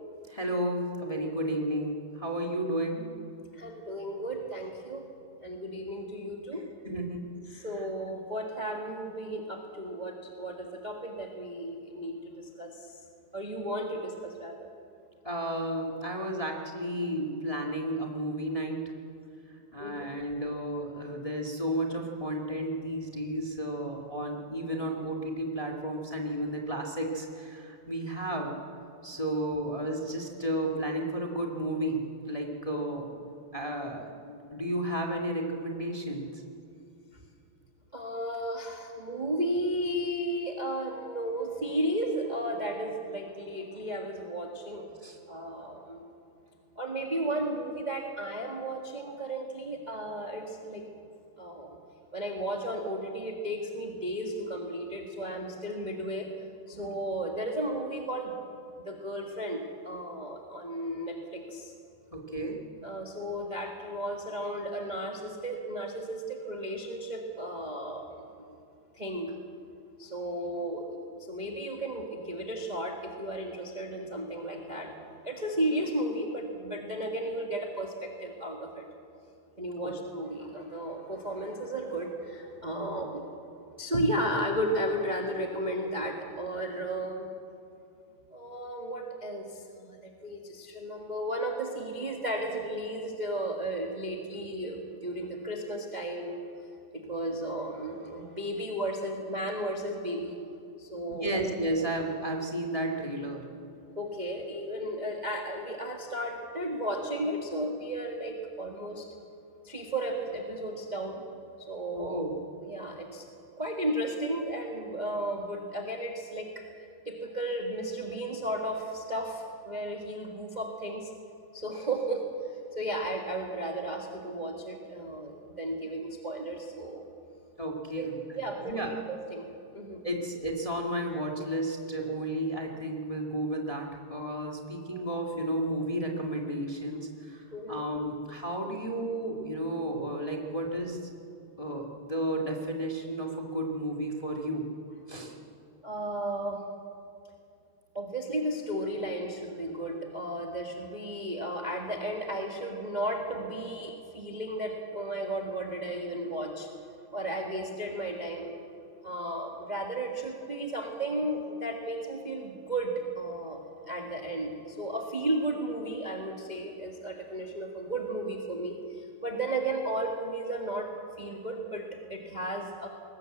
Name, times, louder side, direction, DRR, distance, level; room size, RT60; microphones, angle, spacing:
voice 1, 0.3-3.1 6.8-7.6 15.2-18.9 19.7-28.6 29.0-33.3 33.5-36.4 45.0-45.2 62.1-62.6 101.2-103.5 111.9-112.4 127.6-128.9 130.0-141.1 141.6-144.6 145.1-145.3, right 1 dB, 15° left, 2 dB, 1.6 m, -33 dB
voice 2, 3.5-5.1 5.4-6.6 7.5-12.9 13.3-14.7 19.8-20.1 32.7-32.8 37.9-44.9 45.3-46.0 46.7-50.8 51.4-51.8 52.1-56.3 56.7-58.3 58.8-61.7 62.8-68.3 68.9-69.3 70.0-71.0 71.3-78.9 79.6-83.3 83.8-87.3 88.3-96.4 96.9-100.4 100.8-101.3 103.9-109.1 109.6-111.2 111.7-112.2 112.6-113.3 113.6-116.7 117.0-121.1 121.5-127.0 127.9-129.5 129.7-130.0 137.5-137.8 145.8-146.6 147.9-156.7 157.1-158.5 159.0-163.6 163.9-170.9 171.2-172.9, right 1 dB, 20° right, 1 dB, 1.2 m, -34 dB
21.5 x 19.0 x 7.9 m, 2.5 s
omnidirectional pair, 3.4 m